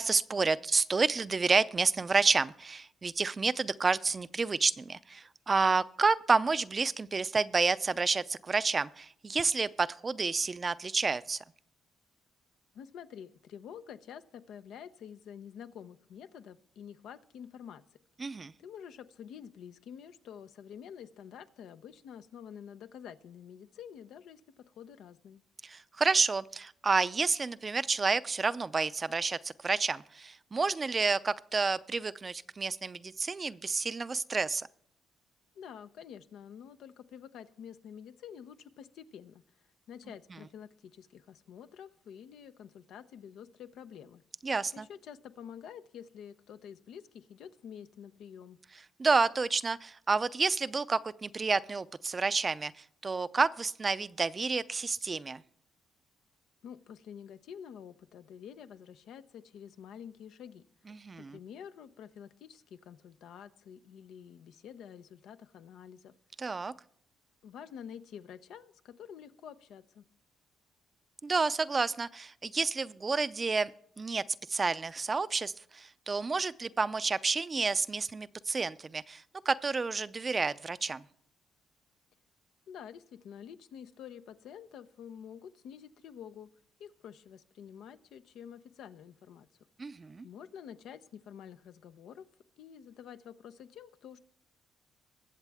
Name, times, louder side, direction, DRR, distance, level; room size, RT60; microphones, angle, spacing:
voice 1, 0.0-11.4 18.2-18.5 25.6-34.7 44.4-44.9 49.0-52.7 53.0-55.4 60.9-61.4 66.4-66.7 71.2-73.7 74.0-74.2 74.5-81.0 89.8-90.2, right 4 dB, 30° right, 15 dB, 0.5 m, -30 dB
voice 2, 12.7-17.8 18.6-25.4 35.5-39.4 39.9-44.2 44.7-48.6 56.6-60.6 61.2-66.1 67.4-70.0 82.7-86.5 86.8-89.5 90.2-92.3 92.6-94.2, left 8 dB, 80° left, 10 dB, 0.7 m, -48 dB
21.5 x 7.3 x 3.5 m, 0.65 s
cardioid pair, 90°, 0 cm